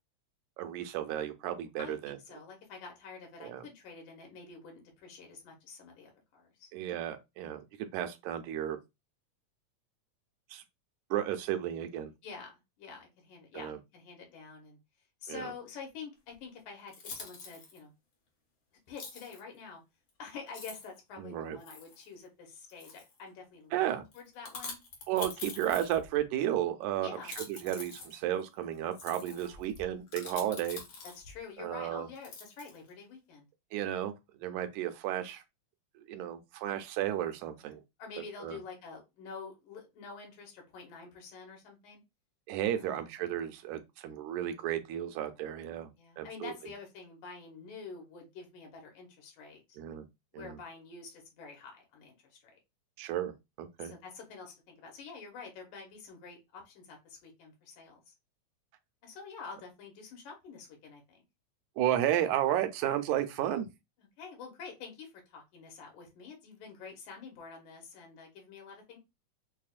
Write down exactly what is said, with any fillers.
a resale value, probably I better think than so. Like, if I got tired of it, I yeah. could trade it and it maybe wouldn't depreciate as much as some of the other cars. Yeah, yeah, you could pass it down to your s bro uh, sibling again. Yeah, yeah, I could hand it yeah, Uh, and hand it down, and yeah. so so I think I think if I had if someone said, you know, "Pick today, right now," I I guess that's probably the Right. one I would choose at this stage. I I'm definitely leaning Yeah. towards that one. Well, keep your eyes out for a deal. Uh, I'm Yeah. sure there's gotta be some sales coming up, probably this weekend, big holiday. That's true, you're right. Oh, Uh, yeah, that's right, Labor Day weekend. you know, there might be a flash you know, flash sale or something, Or but, maybe they'll uh do, like, a no li no interest or point nine percent or something. Hey, there I'm sure there's, uh, some really great deals out there, yeah, Yeah, I mean, that's the absolutely. other thing, buying new would give me a better interest rate, Yeah, where yeah. buying used is very high on the interest rate. Sure, okay. So that's something else to think about. So, yeah, you're right, there might be some great options out this weekend for sales. And so, yeah, I'll definitely do some shopping this weekend, I think. Well, hey, alright, sounds like fun. Okay, well, great, thank you for talking this out with me. It's you've been great sounding board on this and, uh, giving me a lot of think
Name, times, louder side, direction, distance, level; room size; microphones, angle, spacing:
voice 1, 0.6-2.2 3.4-3.7 6.7-8.8 10.5-10.6 11.1-12.1 13.5-13.8 15.3-15.5 21.2-21.6 23.7-24.0 25.1-30.8 31.6-32.1 33.7-34.1 34.4-35.4 36.1-37.8 38.4-38.6 42.5-45.9 46.2-46.5 49.8-50.1 50.3-50.6 53.0-53.3 53.6-53.9 61.8-63.7, right 12 dB, 80° right, 1.9 m, -33 dB
voice 2, 1.8-6.7 12.2-14.8 15.2-17.9 18.9-19.8 20.2-24.8 27.0-27.4 29.4-29.6 31.2-33.5 37.6-42.0 42.8-43.1 46.0-49.8 50.3-52.6 53.8-58.1 59.0-61.2 64.0-69.0, left 5 dB, 85° left, 2.6 m, -48 dB
sound 1, 16.3-16.4 16.9-17.8 19.0-19.4 20.1-20.2 20.5-21.0 21.6-22.1 22.7-23.2 24.1-26.3 27.1-31.4 32.2-32.9, left 4 dB, 55° left, 1.6 m, -45 dB
6.1 x 2.1 x 2.4 m
omnidirectional pair, 3.4 m